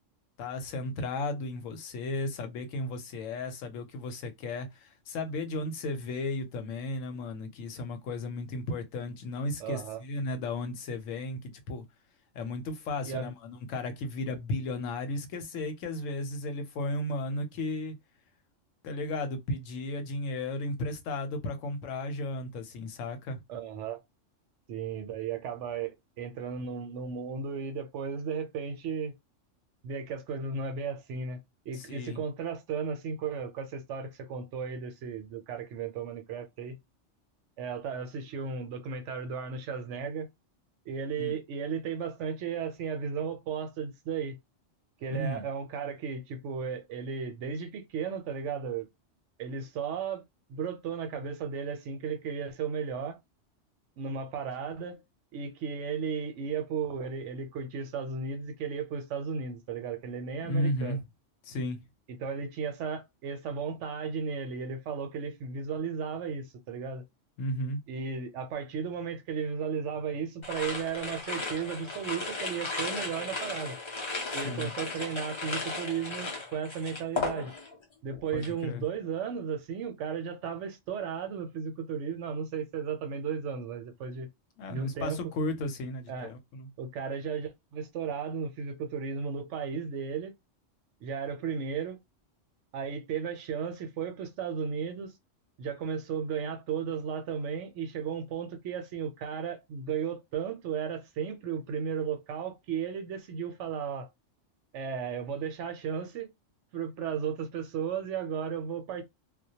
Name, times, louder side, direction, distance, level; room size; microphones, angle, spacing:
voice 1, 0.4-11.8 12.3-18.0 18.8-23.4 31.7-32.2 41.2-41.4 45.1-45.5 60.4-61.0 61.4-61.8 67.4-67.8 74.3-74.7 78.3-78.8 84.6-86.7, left 2 dB, 85° left, 1.0 m, -34 dB
voice 2, 9.6-10.0 13.1-13.3 23.5-24.0 24.7-29.1 29.8-31.4 31.7-36.8 37.6-40.3 40.9-44.4 45.0-48.9 49.4-50.2 50.5-53.2 54.0-55.0 55.3-61.0 62.2-67.0 67.9-73.8 74.3-77.5 78.0-84.3 84.7-85.2 86.1-86.3 86.8-90.3 91.0-92.0 92.7-95.1 95.6-104.1 104.7-106.3 106.7-109.0, right 6 dB, 75° right, 0.9 m, -35 dB
sound 1, 70.4-77.8 78.1-78.6, left 3 dB, 35° left, 0.5 m, -35 dB
2.1 x 2.1 x 2.7 m
omnidirectional pair, 1.3 m